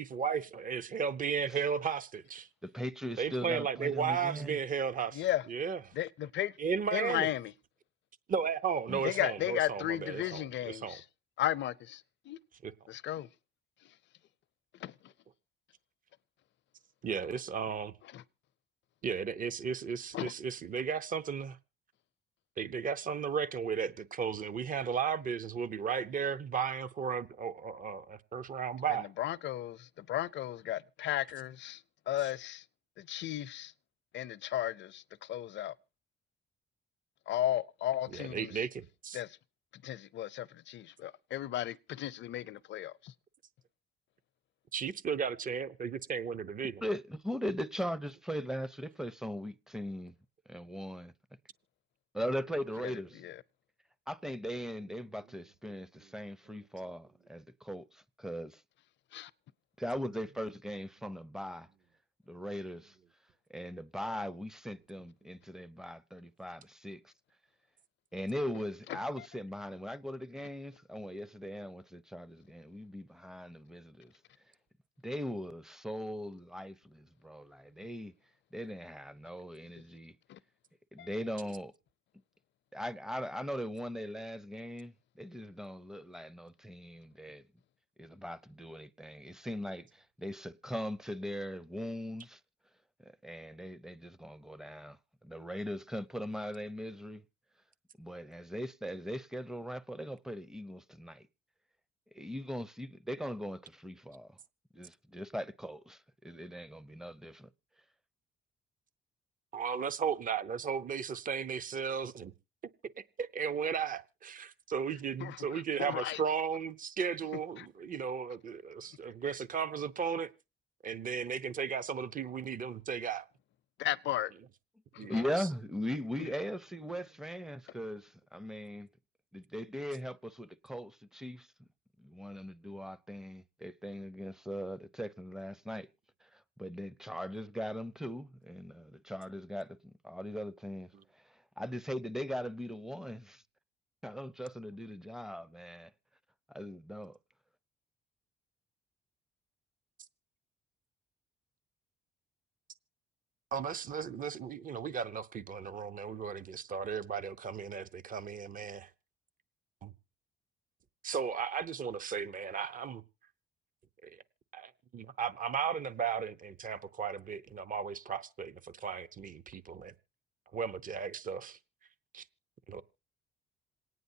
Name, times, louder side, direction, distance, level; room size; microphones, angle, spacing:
voice 1, 0.0-2.5 3.2-5.8 6.6-7.3 8.3-11.0 12.6-12.7 17.0-17.9 19.0-21.6 22.6-29.1 38.1-39.2 44.7-46.8 109.5-112.3 113.2-120.3 120.8-123.3 125.0-125.5 140.9-141.0 153.5-158.9 159.8-159.9 161.0-163.0 164.0-164.2 164.5-169.9 170.5-171.6 172.1-172.2 172.7-172.8, right 6 dB, 45° right, 0.7 m, -35 dB
voice 2, 2.6-4.6 8.9-9.0 46.8-50.2 50.5-51.1 52.1-53.2 54.1-58.6 59.8-61.7 62.3-62.9 63.5-67.1 68.1-74.1 75.0-78.1 78.5-80.1 80.9-81.7 82.7-87.4 88.0-92.4 93.2-95.0 95.2-97.2 98.0-101.3 102.1-104.4 104.7-107.5 125.1-128.9 129.3-131.5 132.0-135.9 136.3-140.9 141.6-143.4 144.0-145.9 146.5-147.2, equal, 5° right, 0.6 m, -40 dB
voice 3, 5.9-6.6 6.9-7.5 9.0-11.0 11.4-12.4 12.9-13.3 14.8-15.1 18.1-18.2 20.1-20.3 28.9-32.6 33.0-33.7 34.1-35.7 37.3-38.6 39.1-39.4 39.7-43.1 52.8-53.4 59.1-59.3 68.9-69.3 80.3-80.4 81.0-81.1 115.2-116.2 117.6-117.7 123.8-124.3 124.9-125.2 126.2-126.3, left 12 dB, 65° left, 0.6 m, -35 dB
27.0 x 9.3 x 2.7 m
cardioid pair, 90°, 20 cm